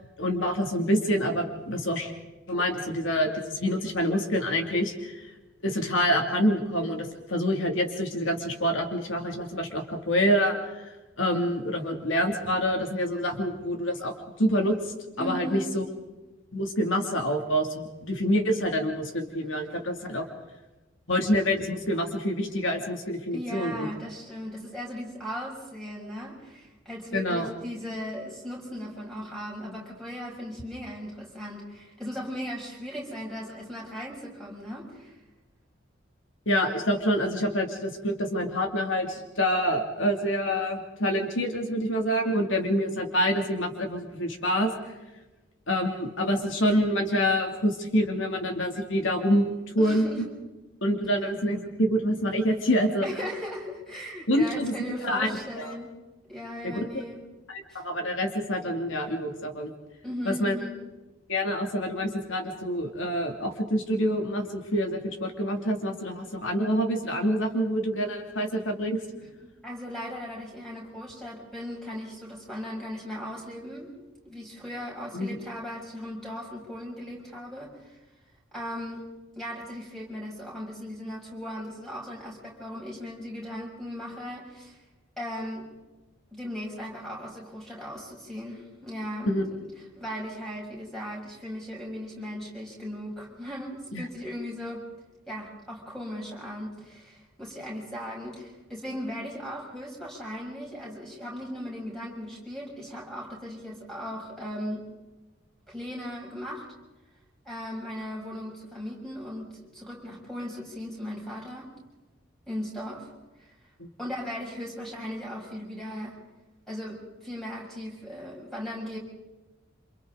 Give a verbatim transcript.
und mache das so ein bisschen, aber was du auch schon meintest, so dieser, dieses, wie nutze ich meine Muskeln eigentlich, ist total abhanden gekommen und das versuche ich halt jetzt durch diese ganzen Sportarten, die ich mache. Ich mache zum Beispiel auch Capoeira ähm, oder man lernt es gerade, das sind ja so Sachen, wo du das auch super nutzt, aber halt nicht so Muskelmasse aufbaust. Du definierst halt deine Muskeln viel mehr. Ich glaube, das ist halt auch heute in der Welt ist Muskelmasse viel wichtiger als Muskeldefinition. Ja, das stimmt. Das ist eher so dieses Aussehen, ne? Als wirklich genau. dieses Nutzen davon auch haben. Aber Capoeira finde ich mega interessant. Es muss auch mega schwierig sein, da so erstmal reinzukommen, ne? Ja, ich glaube schon. Also ich habe halt das Glück, dass mein Partner halt da äh, sehr talentiert ist, würde ich mal sagen. Und der bringt mir das halt bei, deswegen macht es einfach so viel Spaß. Ähm, aber es ist schon manchmal frustrierend, wenn man dann da sieht, wie da rumtouren und du dann so denkst, okay, gut, was mache ich jetzt hier? Also, ja, das kann ich mir vorstellen. Ja, ja, ja, nee. Einfach, aber der Rest ist halt dann, ja, Übungssache. Mhm. Was man gerne, außer weil du meinst jetzt gerade, dass du äh, auch Fitnessstudio machst und früher sehr viel Sport gemacht hast, machst du noch, hast du noch andere Hobbys oder andere Sachen, womit du gerne Freizeit verbringst? Also leider, da ich in einer Großstadt bin, kann ich so das Wandern gar nicht mehr ausleben, wie ich es früher ausgelebt mhm. habe, als ich noch im Dorf in Polen gelebt habe. Ähm, ja, tatsächlich fehlt mir das so auch ein bisschen, diese Natur. Das ist auch so ein Aspekt, warum ich mir die Gedanken mache, ähm, demnächst einfach auch aus der Großstadt auszuziehen. Ja, mhm. weil ich halt, wie gesagt, ich fühle mich hier irgendwie nicht menschlich genug. Es fühlt sich irgendwie so, ja, auch komisch an, muss ich ehrlich sagen. Deswegen werde ich auch höchstwahrscheinlich, also ich habe nicht nur mit den Gedanken gespielt, ich habe auch tatsächlich jetzt auch ähm, Pläne gemacht, ähm, meine Wohnung zu vermieten und zurück nach Polen zu ziehen, zu meinem Vater, ins Dorf. Und da werde ich höchstwahrscheinlich auch viel wieder, also viel mehr aktiv äh, wandern gehen.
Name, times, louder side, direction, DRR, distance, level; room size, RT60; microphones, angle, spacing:
voice 1, 0.2-2.1 2.5-5.2 5.6-14.7 15.2-15.8 16.5-20.3 21.1-23.9 27.1-27.5 36.5-44.7 45.7-50.1 50.8-53.1 54.3-55.8 56.6-57.0 57.5-59.7 60.2-60.5 61.3-69.0 75.1-75.4 89.3-89.4 93.9-94.1 113.8-113.9, equal, 75° left, 3 dB, 2.8 m, -27 dB
voice 2, 15.2-15.7 23.3-35.2 49.8-50.2 53.0-55.9 56.3-57.2 57.7-57.8 60.0-60.8 69.6-73.9 74.2-78.0 78.5-79.1 79.4-84.8 85.2-85.7 86.3-89.6 90.0-94.9 95.3-104.8 105.7-106.7 107.5-111.7 112.5-113.1 113.4-113.5 114.0-116.2 116.7-119.0, equal, ahead, -3 dB, 6.9 m, -37 dB
28.5 x 27.5 x 4.0 m, 1.1 s
head